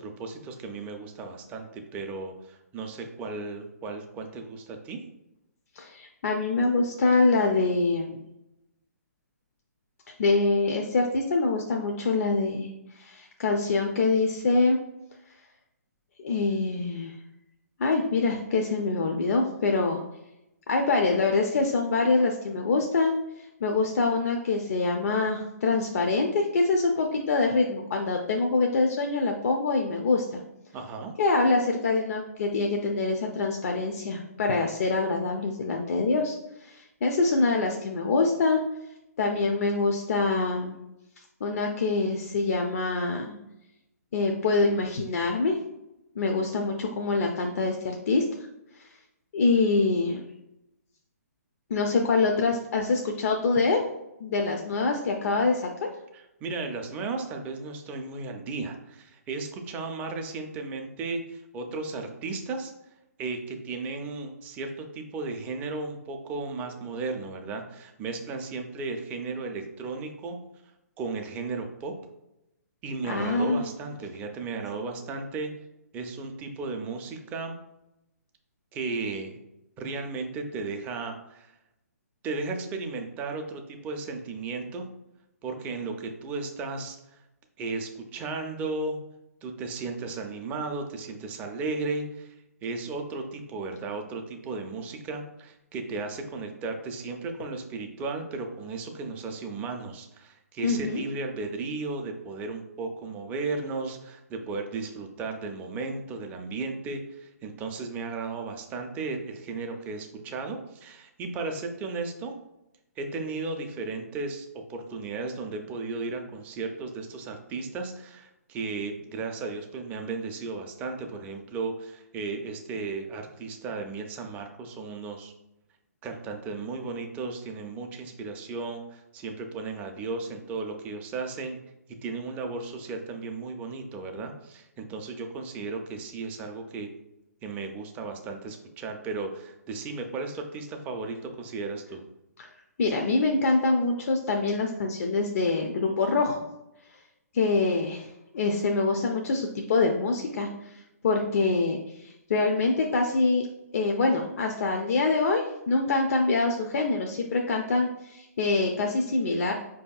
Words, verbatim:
propósitos que a mí me gusta bastante, pero no sé cuál, cuál, cuál te gusta a ti. A mí me gusta la de de ese artista, me gusta mucho la de canción que dice, eh, ay, mira, que se me olvidó, pero hay varias, la verdad es que son varias las que me gustan. Me gusta una que se llama Transparente, que ese es un poquito de ritmo. Cuando tengo un poquito de sueño la pongo y me gusta. Ajá. Que habla acerca de una que tiene que tener esa transparencia para ser agradables delante de Dios. Esa es una de las que me gusta. También me gusta una que se llama eh, Puedo Imaginarme. Me gusta mucho cómo la canta este artista. Y no sé cuál otras has escuchado tú de él, de las nuevas que acaba de sacar. Mira, de las nuevas tal vez no estoy muy al día. He escuchado más recientemente otros artistas eh, que tienen cierto tipo de género un poco más moderno, ¿verdad? Mezclan siempre el género electrónico con el género pop y me agradó Ah, bastante, fíjate, me agradó bastante. Es un tipo de música que realmente te deja te deja experimentar otro tipo de sentimiento, porque en lo que tú estás eh, escuchando, tú te sientes animado, te sientes alegre, es otro tipo, ¿verdad? Otro tipo de música que te hace conectarte siempre con lo espiritual, pero con eso que nos hace humanos, que es el ujú, libre albedrío de poder un poco movernos, de poder disfrutar del momento, del ambiente. Entonces me ha agradado bastante el el género que he escuchado. Y para serte honesto, he tenido diferentes oportunidades donde he podido ir a conciertos de estos artistas que, gracias a Dios, pues me han bendecido bastante. Por ejemplo, eh, este artista de Miel San Marcos son unos cantantes muy bonitos, tienen mucha inspiración, siempre ponen a Dios en todo lo que ellos hacen y tienen un labor social también muy bonito, ¿verdad? Entonces yo considero que sí es algo que, que me gusta bastante escuchar, pero decime, ¿cuál es tu artista favorito consideras tú? mira, a mí me encantan mucho también las canciones de Grupo Rojo, que este, me gusta mucho su tipo de música, porque realmente casi, eh, bueno, hasta el día de hoy nunca han cambiado su género, siempre cantan eh, casi similar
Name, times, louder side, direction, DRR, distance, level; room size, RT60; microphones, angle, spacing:
voice 1, 0.0-5.0 30.7-31.1 56.1-62.7 63.2-70.4 71.0-71.9 72.8-75.5 75.9-77.5 78.7-79.4 79.8-81.5 82.2-84.9 85.4-87.2 87.6-89.0 89.4-92.4 92.6-112.3 113.0-125.3 126.0-131.6 131.9-136.9 137.4-142.1, right 3 dB, 15° right, 4 dB, 0.4 m, -35 dB
voice 2, 5.8-8.2 10.2-14.8 16.2-17.1 17.8-20.0 20.7-30.4 31.2-36.4 36.6-38.6 39.2-40.8 41.4-43.3 44.1-45.6 46.2-48.2 48.8-48.9 49.3-50.2 51.7-53.8 54.2-55.9 73.0-73.7 100.6-101.0 142.4-142.5 142.8-146.4 147.3-153.5 153.7-159.5, left 3 dB, 55° left, 2 dB, 0.4 m, -25 dB
4.9 x 2.7 x 2.3 m, 0.90 s
hypercardioid pair, 135°, 9 cm